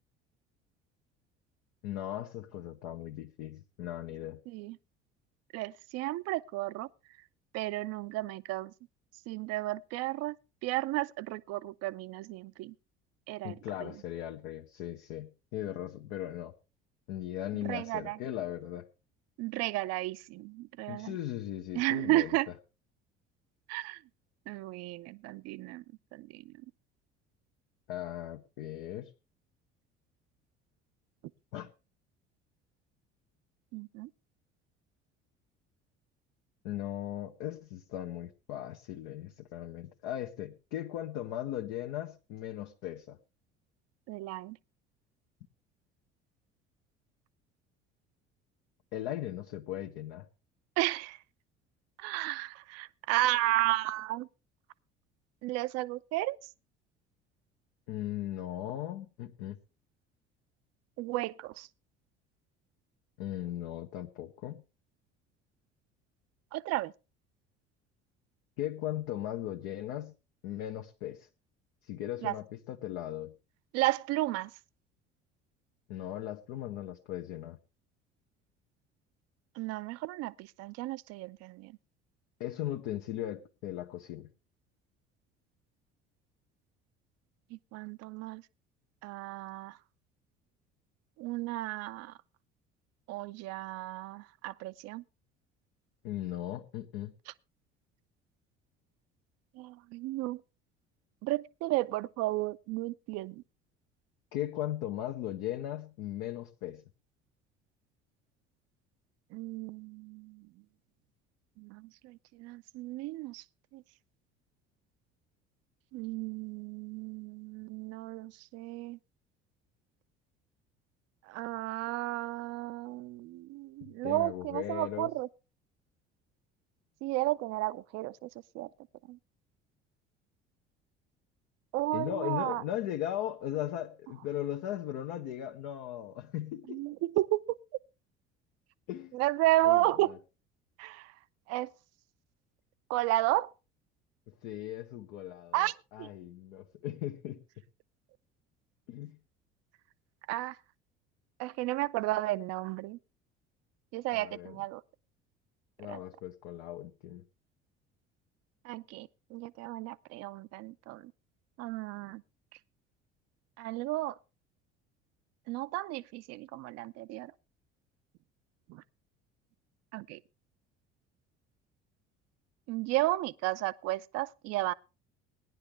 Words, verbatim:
No, estas cosas están muy difíciles. No, ni idea. Sí, le- siempre corro, pero nunca me canso. Sin tener piernas, piernas recorro caminos sin fin. Era el Claro, río. sería el río. Sí, sí. Tienes razón, pero no. Ni idea ni me Regala, acerqué, la verdad. regaladísimo, Sí, sí, regaladísimo. sí, sí, tú inventa. Bueno, continuamos, continuamos. A ver. Ujú. No, estos están muy fáciles, realmente. Ah, este. ¿Qué cuanto más lo llenas, menos pesa? El aire. El aire no se puede llenar. Ah, los agujeros, Mm, no. mm, mm, huecos. mm, no, tampoco. Otra vez. ¿Qué cuanto más lo llenas, menos pesa? Si quieres Las, una pista, te la doy. las plumas. No, las plumas no las puedes llenar. No, mejor una pista, ya no estoy entendiendo. Es un utensilio de, de la cocina. Y cuanto más, ah, una olla a presión. No. mm, mm. Ay, no. Repíteme, por favor, no entiendo. ¿Qué cuanto más lo llenas, menos pesa? Mm, más lo llenas, menos peso. Mm, no lo sé. Ah, Tiene no, que no se me agujeros. ocurre. Sí, debe tener agujeros, eso es cierto, pero... Y no, y no, Una... no has llegado, o sea, sa- pero lo sabes, pero no has llegado. No. No Muy sé, mal. es colador. Sí, es un colador. ¡Ay! Ay, no sé. Ah, es que no me acordaba del nombre. Yo sabía A que tenía ver, agujeros, pero no. vamos pues con la última. Aquí, yo te hago una pregunta entonces. Mm, algo no tan difícil como la anterior. Ok. Llevo mi casa a cuestas y avanzo.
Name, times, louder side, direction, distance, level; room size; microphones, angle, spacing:
voice 1, 1.8-4.4 13.4-16.5 17.1-18.9 20.9-22.4 27.9-29.1 31.5-31.7 36.6-43.2 48.9-50.3 57.9-59.6 63.2-64.6 68.6-70.1 70.4-71.3 71.8-73.3 75.9-77.6 82.4-84.3 96.0-97.1 104.3-106.8 123.8-125.1 131.9-136.8 138.9-139.2 139.6-140.2 144.3-147.4 148.9-149.2 154.1-154.6 155.8-157.2, left 12 dB, 60° left, 1.1 m, -38 dB
voice 2, 4.5-4.8 5.5-6.9 7.5-8.7 9.3-10.3 10.6-12.7 13.3-13.5 13.8-13.9 17.6-18.2 19.4-21.1 21.7-22.5 23.7-24.0 24.5-25.8 26.1-26.4 33.7-34.1 44.1-44.6 50.8-51.2 52.0-54.3 55.4-56.4 61.0-61.7 66.5-66.9 72.2-72.3 73.7-74.5 79.6-81.7 87.5-88.4 89.0-89.7 91.2-92.1 93.1-95.0 99.6-100.4 101.2-103.4 109.3-110.4 111.6-113.4 113.7-113.8 115.9-119.0 121.3-125.3 127.0-128.3 128.5-128.7 129.1-129.2 131.7-132.6 136.7-137.6 139.1-140.1 140.8-141.1 141.5-141.7 142.9-143.5 145.5-146.1 150.3-150.6 151.4-153.0 153.9-154.8 155.9-156.0 158.6-161.1 161.6-162.2 163.6-164.1 165.5-167.3 168.7-168.8 169.9-170.2 172.7-174.7, right 18 dB, 50° right, 0.7 m, -33 dB
18.0 x 10.5 x 3.2 m
figure-of-eight pair, 60°, 32 cm